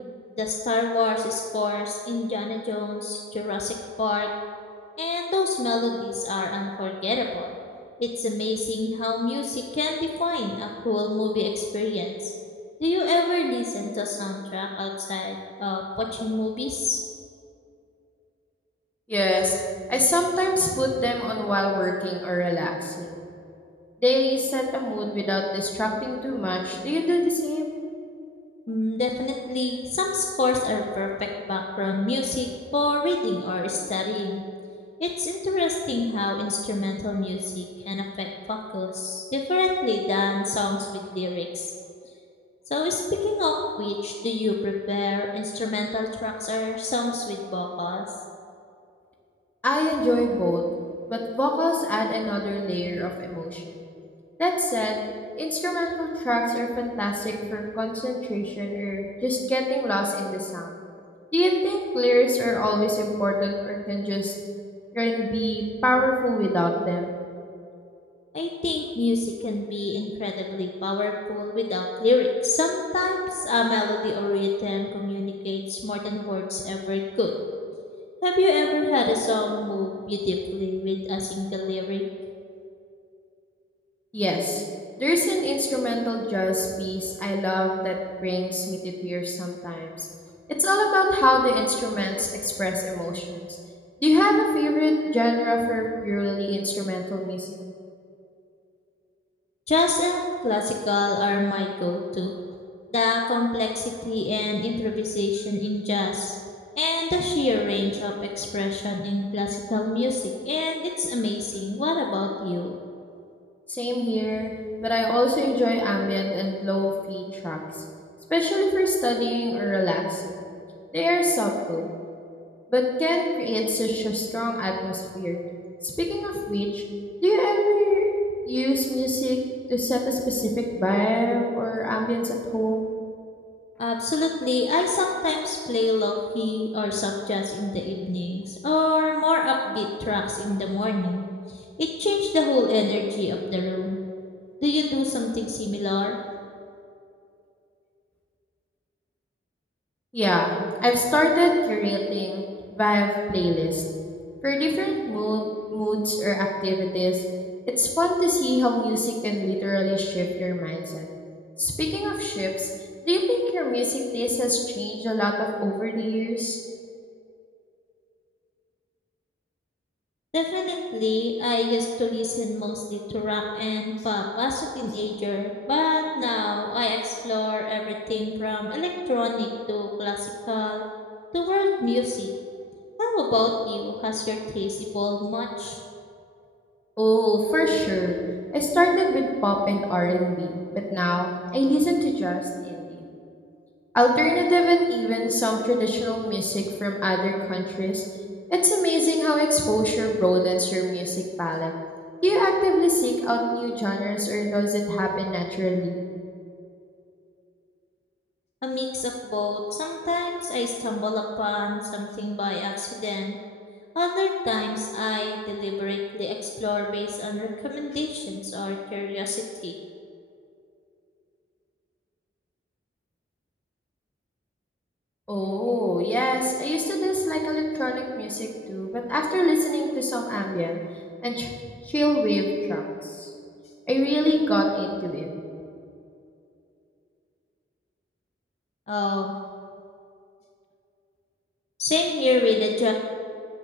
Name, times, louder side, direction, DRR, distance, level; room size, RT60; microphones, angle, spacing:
voice 1, 0.4-4.3 5.0-7.6 8.0-12.3 12.8-17.0 28.7-34.4 35.0-41.7 42.7-48.0 68.3-77.3 78.2-82.0 99.7-102.3 102.9-106.4 106.8-112.7 133.8-144.0 144.6-146.2 170.3-180.8 181.3-182.3 183.0-185.8 208.6-213.4 213.9-219.8 238.9-239.3 241.8-242.9, left 3 dB, 35° left, 2 dB, 0.7 m, -26 dB
voice 2, 19.1-19.6 19.9-23.3 24.0-27.7 49.6-50.6 51.1-53.8 54.4-55.0 55.4-60.7 61.3-64.3 64.9-67.1 84.1-84.6 85.0-88.0 88.2-90.1 90.6-93.6 94.0-97.6 113.7-114.5 114.8-117.6 118.3-120.4 120.9-121.9 122.7-125.4 125.8-126.8 127.2-128.1 128.5-129.4 129.7-132.9 150.1-152.4 152.7-153.8 154.4-157.2 157.8-161.1 161.6-162.7 163.0-166.6 187.0-188.2 188.5-193.0 193.9-198.0 198.5-201.7 202.2-205.9 225.3-230.7 231.2-231.5 231.8-233.3 233.9-235.3, left 1 dB, 10° left, 1 dB, 1.3 m, -24 dB
15.0 x 6.1 x 6.6 m, 2.5 s
head